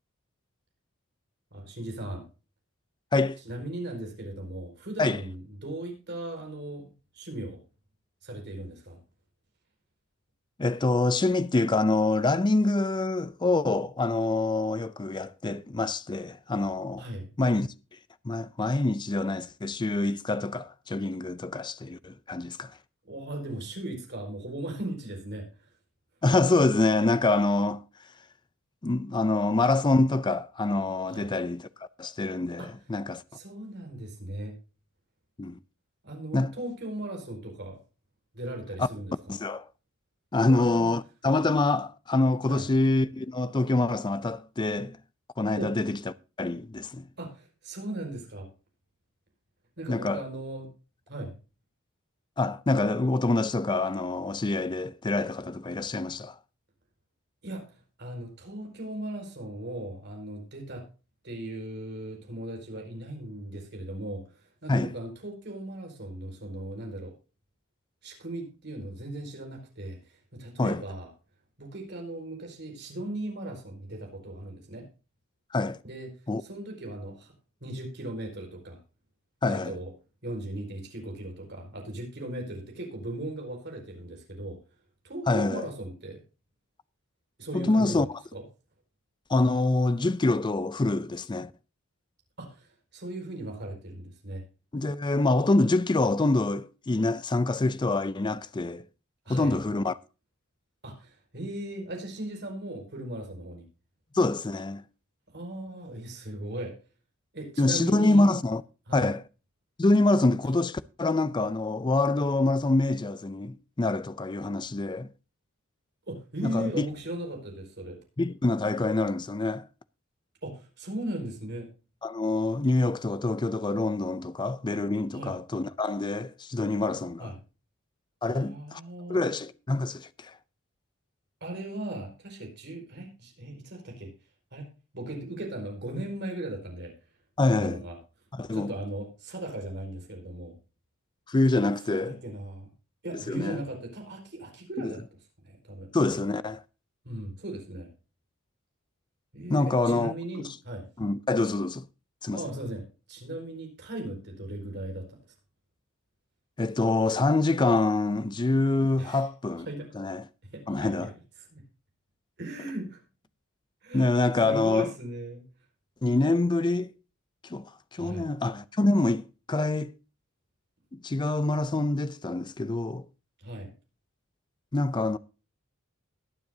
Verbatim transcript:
あ、新次さん、はい。ちなみになんですけれども、普はい。段どういったあの趣味をされているんですか？えっと、趣味っていうか、あの、ランニングを、あの、よくやってまして、あの、はい。毎日、ま、毎日ではないですけど、週いつかとか、ジョギングとかしている感じですかね。おー、でも週いつか、もうほぼ毎日ですね。あ、そうですね。なんか、あの、んあの、マラソンとか、あの、出たはい。りとかしてるんあ、で、なんかその、そうなんですね。うん、あの、な、東京マラソンとか出られたりあ、そするんですか？うなんですよ。あおー、の、たまたま、あの、今はい。年の東京マラソン当たって、この間お、出てきたばっかりですね。あ、そうなんですか。なんか僕あなんか、の、はい。あ、なんかお友達とか、あの、お知り合いで出られた方とかいらっしゃいました？いや、あの、東京マラソンを、あの、出たっていう友達はいないんですけれども、なんか僕、はい。あの、東京マラソンの、その、なんだろう、仕組みっていうのを全然知らなくて、例はい。えば、僕一回、あの、昔、シドニーマラソンに出たことがあるんですね。はい。で、お、その時は、あの、にじゅっキロメートルとか、はいはい。あと、よんじゅうにてんいちきゅうごキロとか、あとじゅっキロメートルって結構部門が分かれてるんですけど、東はい京マラはいはい。ソンってそういうオートマラソンは、ものなんですか？あの、じゅっキロとフルですね。あ、そういうふうに分かれてるんですね。で、まあ、ほとんどじゅっキロはほとんどいな、参加する人はいなくて、ほとんどはい。フルマラ。あ、ええあ、じゃあ、新次さんもフルマラソンの方に。そうですね。ああ、え、すごい。え、ちなみシドニーマラに、ソン、はい。はい。シドニーマラソンで今年からなんかあの、ワールドマラソンメジャーズになるとかいう話で、あ、なんかええあ、僕ビ知らなかったです、それ。ビッグな大会になるんですよね。あ、そうなんですね。あの、ニューヨークとか東京とかロンドンとかベルリンとはい、かと並んでシドニーマラソンが、はい。あれ、はちがつぐらいでしたっけ？何月でしたっけ？あ、あれは、確かじゅう、あれえ、いつだったっけ？あれ僕受けたのがごねんまえぐらいだったんで、受けはいはい。たのが、あ、でちょっとも、あの、定かじゃないんですけれども、冬じゃなくいつだったって、けな。いや、ですよね。冬じゃなかった。多分秋、秋ぐらいだったんですかね、多分。そうですよね。うん、そうですね。えなんーえ、ちなかあの、みに、はい。うん、はい、どうぞどうぞ。すいませあ、すいん。ません。ちなみにタイムってどれぐらいだったんですか？えっと、さんじかんじゅうはっぷん早っ。だね。え、この早い間。ですね。ね、なんかあすごいっすの、ね。にねんぶり、きょ、去はい。年、あ、去年もいっかい違うマラソン出てたんですけど、はい。なんかあの、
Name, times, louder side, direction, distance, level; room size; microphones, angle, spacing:
voice 1, 1.5-2.2 3.4-7.6 8.2-9.0 17.0-17.3 23.0-25.7 31.1-31.3 32.6-32.7 33.3-34.6 36.0-37.8 38.3-39.3 40.5-40.9 42.5-42.7 45.6-45.7 47.2-48.5 49.8-50.7 51.1-51.4 57.4-60.9 61.2-67.1 68.0-71.1 71.6-74.9 75.8-76.1 76.4-77.3 77.6-78.8 79.4-79.9 80.2-84.6 85.0-86.2 87.4-88.4 92.4-94.4 99.2-99.6 100.8-103.6 105.3-106.8 107.3-108.3 108.9-109.1 116.1-118.0 120.4-121.7 125.1-125.4 127.2-127.3 128.3-129.3 131.4-134.1 134.5-136.9 137.5-138.0 138.5-140.6 141.9-142.7 143.0-145.0 145.4-145.9 147.0-147.9 149.3-150.9 152.3-155.2 159.0-159.2 159.7-159.9 160.5-161.1 161.5-161.6 162.4-163.0 163.8-164.0 164.4-165.4 168.0-168.3 173.4-173.7, right 1 dB, 50° right, 5.0 m, -38 dB
voice 2, 10.6-17.0 17.4-17.7 18.2-22.7 26.2-27.8 28.8-31.7 32.0-33.2 35.4-35.6 36.3-36.5 38.8-38.9 39.3-39.7 40.3-45.0 45.4-47.1 49.9-50.2 52.4-56.4 64.7-64.9 70.6-70.8 75.5-75.8 76.3-76.4 79.4-79.8 85.3-85.7 87.5-88.1 89.3-91.5 94.7-98.8 99.3-100.0 104.1-104.8 107.6-108.6 108.9-109.2 109.8-115.1 116.4-116.9 118.2-119.7 122.0-127.3 128.2-128.8 129.1-130.3 137.4-137.8 138.3-138.7 141.3-142.2 143.3-143.6 144.8-144.9 145.9-146.6 149.5-150.5 151.0-151.9 152.2-152.4 156.6-159.7 160.0-160.2 160.7-161.1 163.9-164.9 166.0-166.9 167.5-169.9 170.9-173.1 174.7-175.2, left 2 dB, 20° left, 0.4 m, -26 dB
21.5 x 7.5 x 2.7 m
head